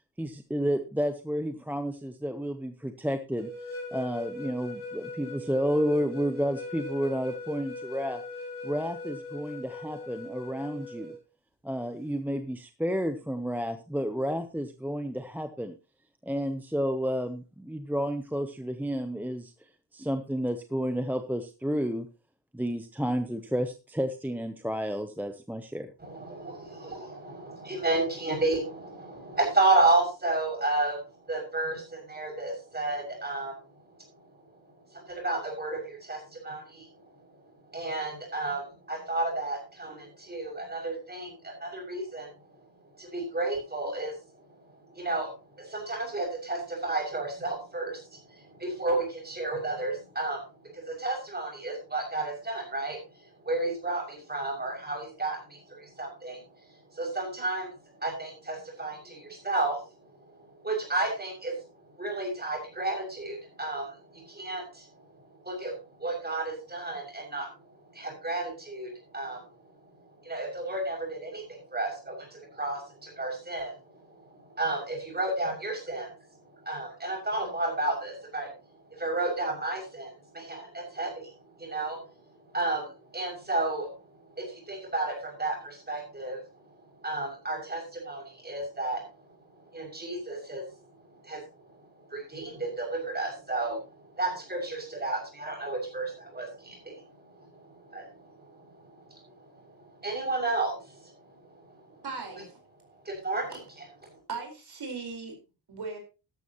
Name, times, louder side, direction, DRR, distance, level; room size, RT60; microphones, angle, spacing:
voice 1, 0.2-3.5 3.9-8.2 8.6-11.1 11.6-15.7 16.2-19.5 19.9-22.1 22.5-25.9, equal, 5° right, 8 dB, 0.7 m, -31 dB
sound 1, 3.4-11.2, left 2 dB, 30° left, 4.3 m, -40 dB
voice 2, 26.0-42.7 43.0-78.5 78.9-82.1 82.4-102.0 103.0-104.2, right 2 dB, 20° right, 0 dB, 6.6 m, -33 dB
voice 3, 102.0-102.6 104.3-105.4 105.7-106.0, right 4 dB, 60° right, 3 dB, 4.7 m, -37 dB
13.0 x 12.5 x 3.0 m, 0.31 s
wide cardioid pair, 170°, 44 cm